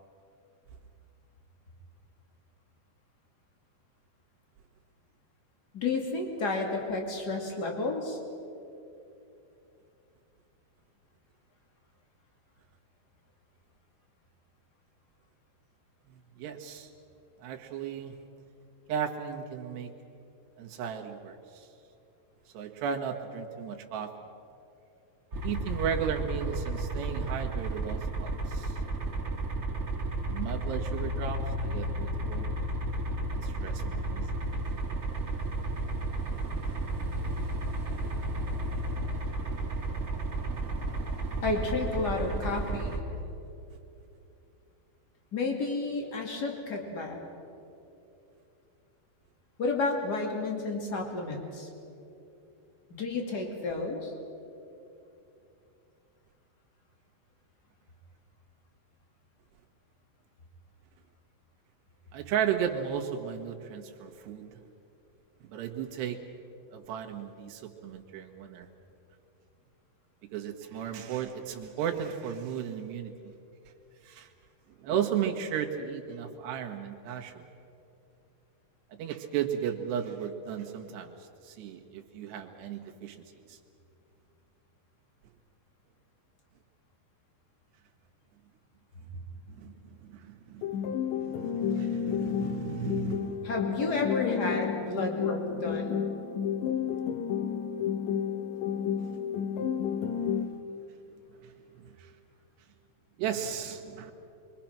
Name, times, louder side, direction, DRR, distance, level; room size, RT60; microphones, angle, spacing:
voice 1, 5.7-8.2 41.4-43.0 45.3-47.2 49.6-51.7 53.0-54.1 93.4-96.0, left 3 dB, 30° left, 1 dB, 2.5 m, -31 dB
voice 2, 16.1-16.9 17.4-18.2 18.9-19.9 20.6-21.7 22.5-24.1 25.4-28.8 30.3-32.5 33.3-34.3 62.1-64.6 65.4-66.2 66.7-68.7 70.3-73.3 74.0-74.3 74.8-77.5 79.0-83.6 89.5-93.4 101.4-102.1 103.2-104.1, right 8 dB, 75° right, 3 dB, 3.7 m, -35 dB
sound 1, 25.3-43.0, right 2 dB, 25° right, 2.7 m, -33 dB
sound 2, 90.6-100.6, left 8 dB, 75° left, 2.0 m, -31 dB
27.5 x 23.5 x 6.0 m, 2.7 s
omnidirectional pair, 5.0 m